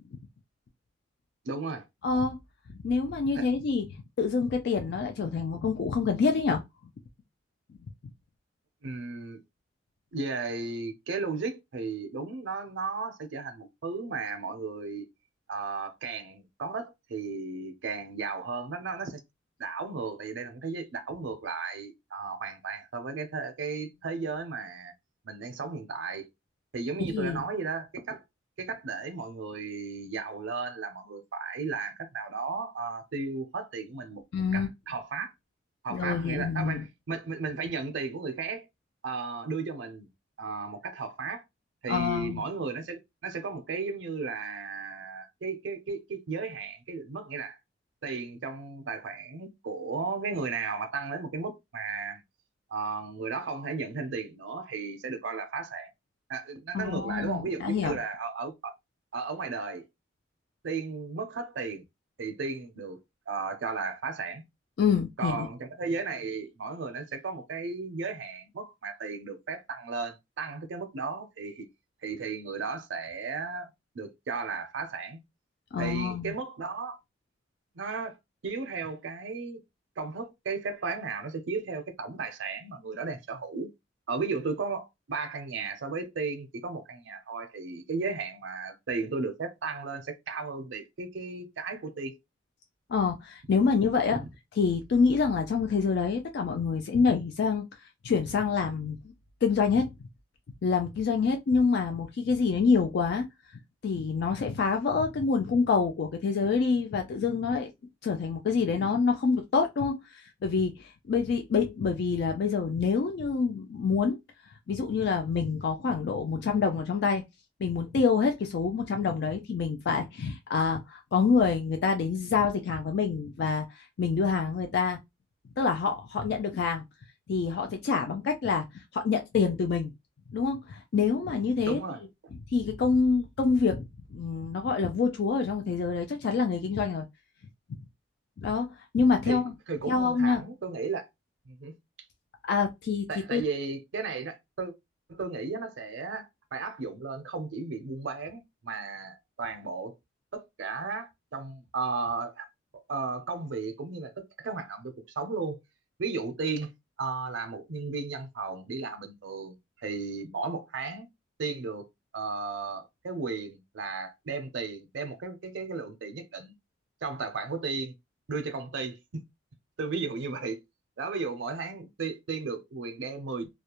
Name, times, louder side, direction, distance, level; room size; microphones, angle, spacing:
voice 1, 1.4-1.9 3.3-3.5 5.2-5.3 8.8-9.4 10.1-15.0 15.5-19.2 19.6-24.9 25.2-26.3 26.7-28.2 28.6-34.2 34.5-35.3 35.8-38.7 39.0-40.1 40.4-41.4 41.8-47.6 48.0-52.2 52.7-55.9 56.3-58.7 59.1-59.8 60.6-61.8 62.2-63.0 63.3-64.4 65.2-71.7 72.0-75.2 75.8-77.0 77.7-78.2 78.4-79.6 80.0-83.7 84.1-92.2 94.1-94.2 131.6-132.0 139.2-139.4 139.7-141.1 141.5-141.7 143.1-144.7 145.1-150.0 150.3-155.6 156.0-156.7 157.0-161.1 161.4-161.9 162.1-166.5 167.0-167.9 168.3-169.2 169.8-170.6 171.0-173.5, right 4 dB, 75° right, 0.5 m, -35 dB
voice 2, 2.0-2.4 2.8-3.9 4.2-6.6 27.1-27.4 34.3-34.7 35.9-36.8 41.9-42.4 56.7-58.0 64.8-65.5 75.7-76.3 92.9-94.2 94.6-99.0 99.4-99.9 100.6-103.3 103.8-107.7 108.0-114.2 114.7-117.2 117.6-125.0 125.6-126.8 127.3-129.9 130.3-131.8 132.5-133.8 134.1-137.1 138.4-139.5 139.9-140.4 142.4-143.4, left 5 dB, 60° left, 0.3 m, -27 dB
2.3 x 2.1 x 2.8 m
head